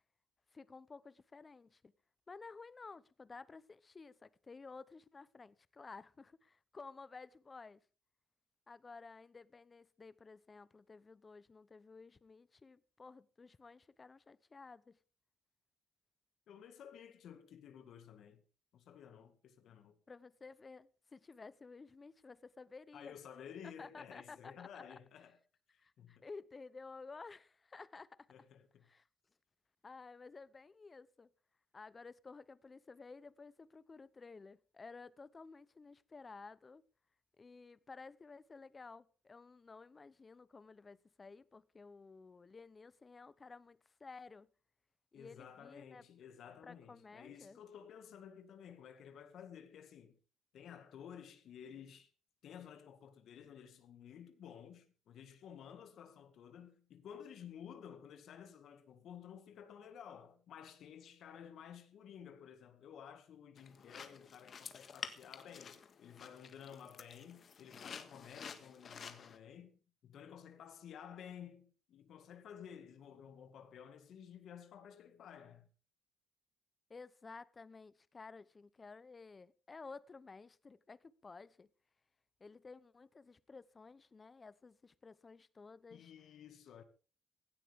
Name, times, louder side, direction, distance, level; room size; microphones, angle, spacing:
voice 1, 0.5-1.9 2.3-7.8 8.7-15.0 20.1-23.2 23.6-25.0 25.8-28.3 28.8-29.1 29.8-31.3 31.7-36.8 37.4-44.5 45.1-46.0 46.6-47.6 76.9-81.7 82.4-86.1, left 4 dB, 25° left, 0.7 m, -54 dB
voice 2, 16.5-18.4 18.7-20.0 22.9-25.4 26.0-26.2 28.3-28.9 45.1-50.2 50.5-52.1 52.4-75.7 85.9-86.8, left 8 dB, 60° left, 2.0 m, -53 dB
Mastication-Cereales, 63.6-69.4, left 6 dB, 40° left, 1.6 m, -50 dB
17.0 x 16.5 x 3.6 m
cardioid pair, 145°, 0 cm